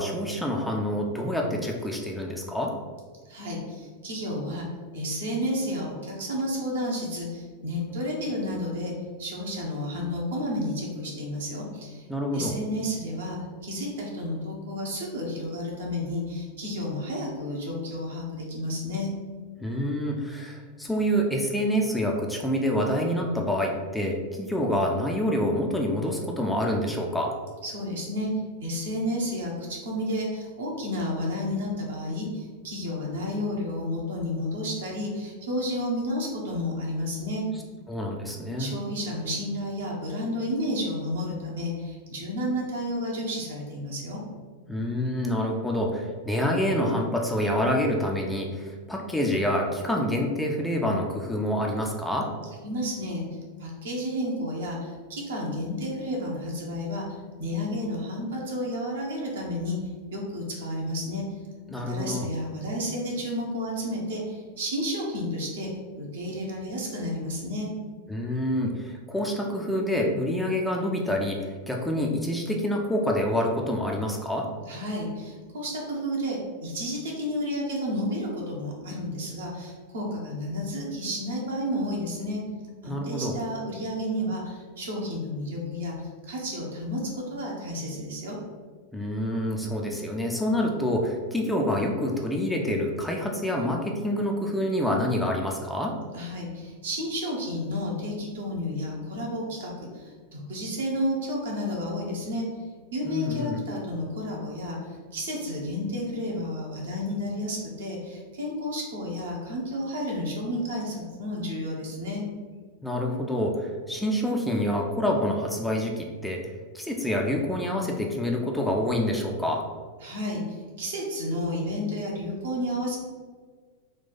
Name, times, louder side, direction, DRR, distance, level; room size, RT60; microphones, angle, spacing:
voice 1, 0.0-2.7 12.1-12.5 19.6-27.3 37.9-38.7 44.7-52.3 61.7-62.3 68.1-74.5 82.8-83.4 88.9-95.9 103.0-103.6 112.8-119.6, left 1 dB, 5° left, 0 dB, 0.5 m, -27 dB
voice 2, 3.3-4.6 4.9-8.9 9.2-12.0 12.3-19.1 27.6-28.3 28.6-37.5 38.6-44.2 52.6-53.2 53.6-59.8 60.1-61.2 61.9-65.7 66.0-67.7 74.7-82.4 82.8-88.4 96.1-102.4 102.9-112.2 120.0-123.0, left 1 dB, 65° right, -2 dB, 1.0 m, -31 dB
3.8 x 2.4 x 4.0 m, 1.5 s
figure-of-eight pair, 90°, 0 cm